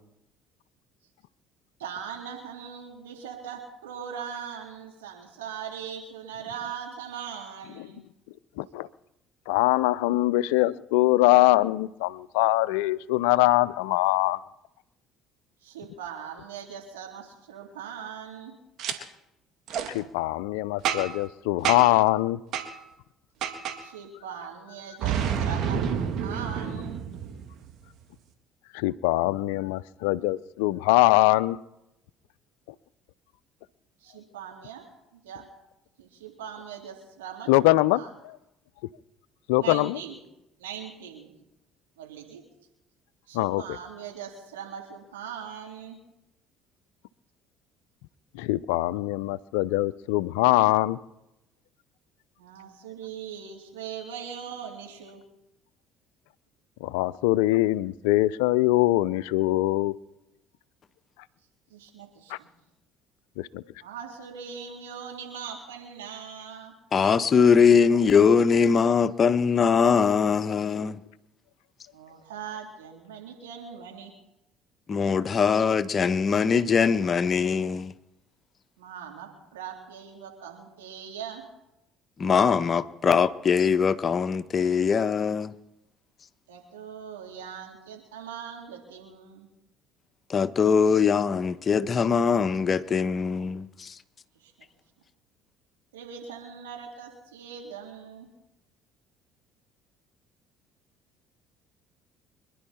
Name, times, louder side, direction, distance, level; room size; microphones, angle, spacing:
voice 1, 1.8-8.0 15.6-18.5 23.8-27.0 34.0-35.5 36.0-37.5 37.9-38.1 39.6-40.2 40.6-41.3 42.0-42.4 43.3-46.0 52.4-55.2 61.7-62.5 63.8-66.7 71.9-74.1 78.8-81.4 86.5-89.5 94.4-94.5 95.9-98.3, right 8 dB, 85° right, 3.4 m, -40 dB
voice 2, 8.6-8.9 9.5-14.4 19.9-22.4 28.7-31.6 37.5-38.3 39.5-40.0 43.3-43.6 48.4-51.0 56.8-59.9 62.3-62.4 63.4-63.6, left 17 dB, 75° left, 0.5 m, -23 dB
Boom, 18.8-18.9 19.7-19.9 20.8-21.2 21.6-22.0 22.5-22.7 23.4-23.8 25.0-27.7, right 7 dB, 60° right, 2.1 m, -29 dB
voice 3, 66.9-71.0 74.9-77.9 82.2-85.5 90.3-93.9, left 6 dB, 40° left, 1.0 m, -22 dB
25.5 x 11.0 x 4.3 m
hypercardioid pair, 60°, 0 cm